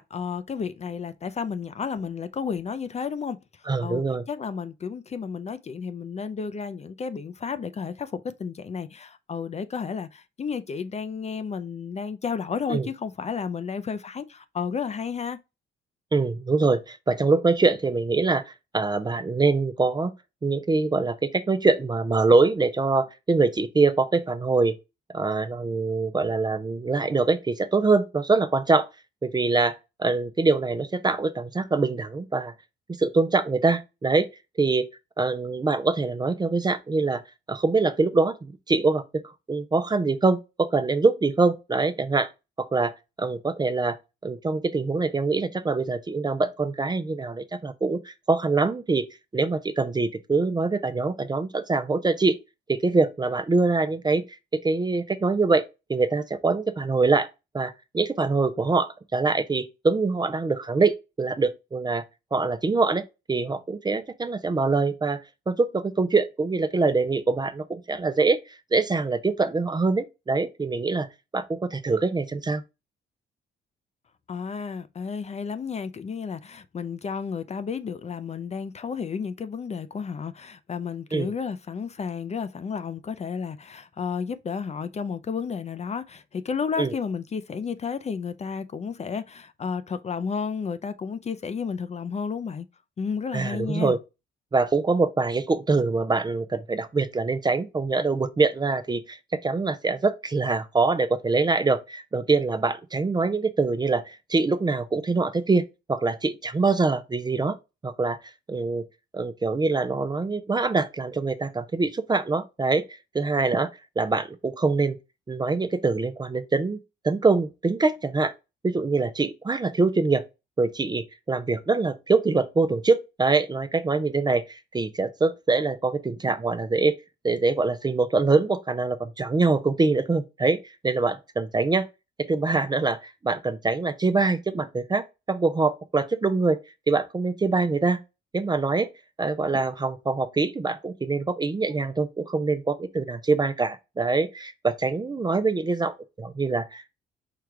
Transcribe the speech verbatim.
ờ, cái việc này là tại sao mình nhỏ là mình lại có quyền nói như thế, đúng hông? Ờ, Ừ, đúng rồi. chắc là mình, kiểu, khi mà mình nói chuyện thì mình nên đưa ra những cái biện pháp để có thể khắc phục cái tình trạng này. Ừ, để có thể là giống như chị đang nghe mình đang trao đổi thôi Ừm. chứ không phải là mình đang phê phán. Ờ, rất là hay ha! Ừm, đúng rồi. Và trong lúc nói chuyện thì mình nghĩ là, ờ, bạn nên có những cái, gọi là, cái cách nói chuyện mà mở lối để cho cái người chị kia có cái phản hồi, ờ, nó, gọi là là, lại được ấy thì sẽ tốt hơn, nó rất là quan trọng. Bởi vì là, ờ, cái điều này nó sẽ tạo cái cảm giác là bình đẳng và cái sự tôn trọng người ta. Đấy, thì, ờ, bạn có thể là nói theo cái dạng như là "Ờ, không biết là cái lúc đó thì chị có gặp cái kh khó khăn gì không? Có cần em giúp gì không?" Đấy, chẳng hạn. Hoặc là, ừm, có thể là "Ừm, trong cái tình huống này thì em nghĩ là chắc là bây giờ chị cũng đang bận con cái hay như nào đấy, chắc là cũng khó khăn lắm, thì nếu mà chị cần gì thì cứ nói với cả nhóm, cả nhóm sẵn sàng hỗ trợ chị." Thì cái việc là bạn đưa ra những cái cái cái cách nói như vậy thì người ta sẽ có những cái phản hồi lại, và những cái phản hồi của họ trả lại thì giống như họ đang được khẳng định là được là họ là chính họ đấy, thì họ cũng sẽ chắc chắn là sẽ mở lời và nó giúp cho cái câu chuyện cũng như là cái lời đề nghị của bạn nó cũng sẽ là dễ dễ dàng là tiếp cận với họ hơn ấy. Đấy, thì mình nghĩ là bạn cũng có thể thử cách này xem sao. À, ê, hay lắm nha, kiểu như như là, mình cho người ta biết được là mình đang thấu hiểu những cái vấn đề của họ và mình, kiểu, Ừm. rất là sẵn sàng, rất là sẵn lòng có thể là, ờ, giúp đỡ họ trong một cái vấn đề nào đó. Thì cái lúc đó Ừm. khi mà mình chia sẻ như thế thì người ta cũng sẽ, ờ, thật lòng hơn, người ta cũng chia sẻ với mình thật lòng hơn, đúng hông bạn? Ừm, rất là À, hay đúng nha. rồi. Và cũng có một vài cái cụm từ mà bạn cần phải đặc biệt là nên tránh, không nhỡ đâu buột miệng ra thì chắc chắn là sẽ rất là khó để có thể lấy lại được. Đầu tiên là bạn tránh nói những cái từ như là "chị lúc nào cũng thế nọ thế kia", hoặc là "chị chẳng bao giờ" gì gì đó, hoặc là, ừm, ừm, kiểu như là, nó nói quá áp đặt làm cho người ta cảm thấy bị xúc phạm đó. Đấy. Thứ hai nữa là bạn cũng không nên nói những cái từ liên quan đến tấn tấn công tính cách chẳng hạn. Ví dụ như là "chị quá là thiếu chuyên nghiệp", rồi "chị làm việc rất là thiếu kỷ luật, vô tổ chức." Đấy, nói cách nói như thế này thì sẽ rất dễ là có cái tình trạng, gọi là, dễ dễ dễ, gọi là, sinh mâu thuẫn lớn, có khả năng là còn choáng nhau ở công ty nữa cơ. Đấy, nên là bạn cần tránh nhá. Cái thứ ba nữa là bạn cần tránh là chê bai trước mặt người khác, trong cuộc họp hoặc là trước đông người thì bạn không nên chê bai người ta. Nếu mà nói, ờ, gọi là, hòng phòng họp kín thì bạn cũng chỉ nên góp ý nhẹ nhàng thôi, cũng không nên có cái từ nào chê bai cả. Đấy, và tránh nói với những cái giọng, kiểu như là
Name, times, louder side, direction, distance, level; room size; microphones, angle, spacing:
voice 1, 0.0-3.4 3.8-15.4 74.3-92.7 93.0-94.0, left 6 dB, 35° left, 0.5 m, -32 dB
voice 2, 3.7-4.2 12.7-12.9 16.1-20.1 20.4-24.7 25.1-28.9 29.2-32.5 32.9-34.3 34.6-34.9 35.2-37.2 37.5-39.2 39.5-42.3 42.6-44.0 44.2-49.1 49.3-52.4 52.7-54.2 54.5-55.6 55.9-57.3 57.5-62.0 62.3-63.0 63.3-68.4 68.7-71.1 71.3-72.6 81.1-81.3 86.8-86.9 93.3-94.0 94.5-107.6 107.8-108.2 108.5-108.8 109.1-112.8 113.1-113.7 114.0-115.0 115.3-116.8 117.0-118.3 118.6-120.2 120.6-126.9 127.2-131.9 132.3-136.6 136.9-138.0 138.3-138.9 139.2-146.9, right 3 dB, 20° right, 0.5 m, -24 dB
4.8 x 2.4 x 4.5 m
cardioid pair, 90°, 20 cm